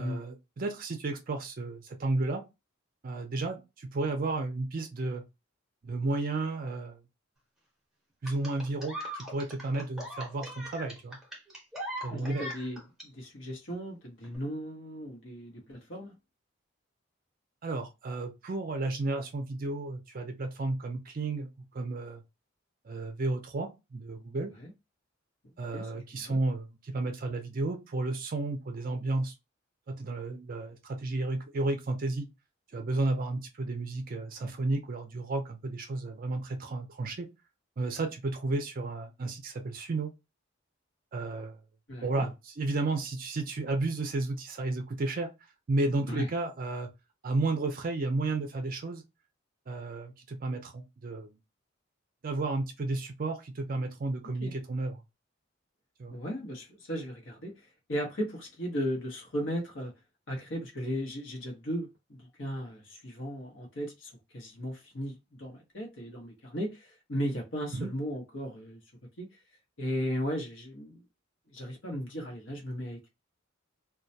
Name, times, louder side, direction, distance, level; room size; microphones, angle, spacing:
voice 1, 0.0-2.4 3.0-5.2 5.8-7.0 8.2-11.2 12.0-12.5 17.6-22.2 22.8-24.5 25.6-29.3 29.9-32.3 32.7-37.3 37.8-40.1 41.1-41.6 42.0-45.3 45.7-46.9 47.2-49.0 49.7-51.3 52.2-55.0 56.0-56.2 67.7-67.9, right 2 dB, 45° right, 0.4 m, -32 dB
sound 1, 8.3-13.1 14.2-14.4, equal, ahead, 0.7 m, -40 dB
voice 2, 12.1-16.1 24.6-24.7 25.7-26.4 41.9-42.3 46.1-46.3 54.4-54.6 56.1-59.9 60.3-68.8 69.2-69.3 69.8-71.0 71.5-73.1, equal, 75° left, 0.9 m, -36 dB
2.2 x 2.1 x 2.6 m
head